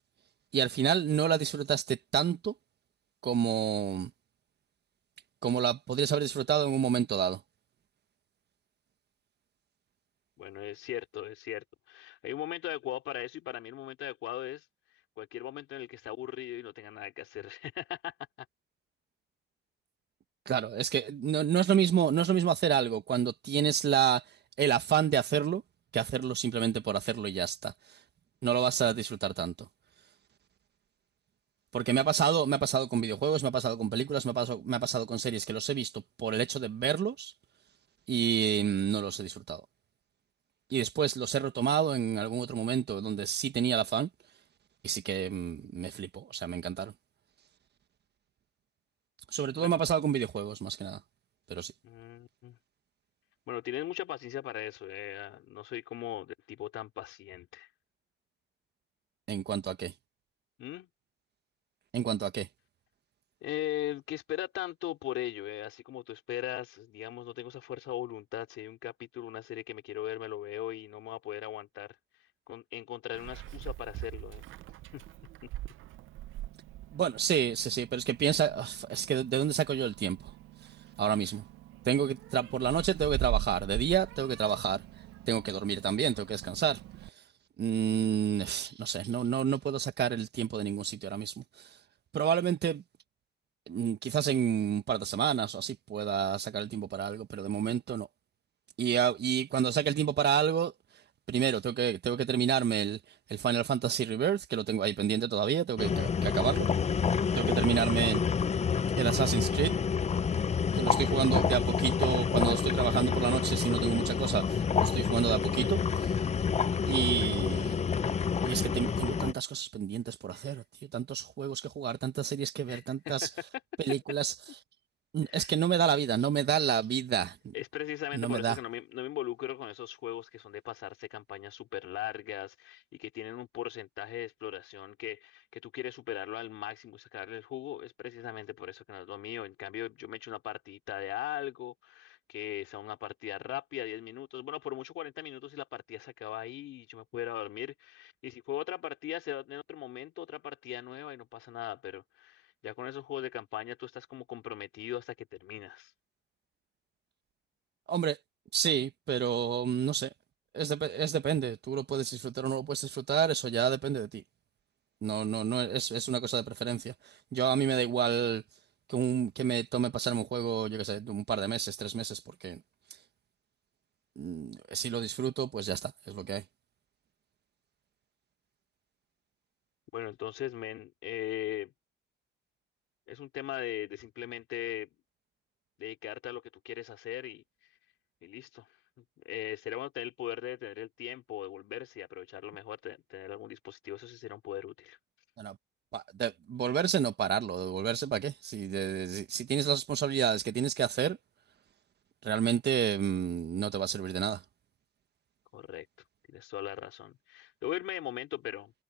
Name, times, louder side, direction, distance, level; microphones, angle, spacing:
voice 1, 0.5-2.5 3.2-4.1 5.4-7.4 20.5-24.2 24.6-25.6 25.9-27.7 28.4-29.7 31.7-37.3 38.1-39.6 40.7-44.1 44.8-46.9 49.3-51.0 51.5-51.7 59.3-59.9 61.9-62.5 76.9-80.2 81.0-81.4 81.8-84.8 85.3-86.8 87.6-91.7 92.1-92.8 93.7-98.1 98.8-100.7 101.3-103.0 103.3-106.7 107.3-108.2 109.0-109.8 110.7-116.1 116.9-117.8 118.4-123.3 123.8-124.3 125.1-127.5 128.1-128.6 157.9-158.2 158.5-160.1 160.5-164.2 165.0-166.9 167.3-168.4 168.9-172.6 174.2-176.4 195.4-195.6 195.9-201.2 202.2-204.4, right 9 dB, 55° right, 1.4 m, -29 dB
voice 2, 10.4-14.6 15.2-18.1 49.5-49.8 51.8-52.6 53.5-57.7 60.6-60.9 63.4-71.9 72.5-74.4 74.9-75.0 122.7-123.3 125.3-125.5 127.5-155.9 179.9-181.7 183.1-184.9 185.8-187.4 188.2-188.7 189.2-195.0 205.5-205.9 206.3-208.7, left 13 dB, 85° left, 4.3 m, -39 dB
Meow, 73.1-87.1, right 14 dB, 80° right, 0.6 m, -41 dB
sound 1, 105.8-119.3, left 6 dB, 35° left, 0.7 m, -28 dB
cardioid pair, 90°, 20 cm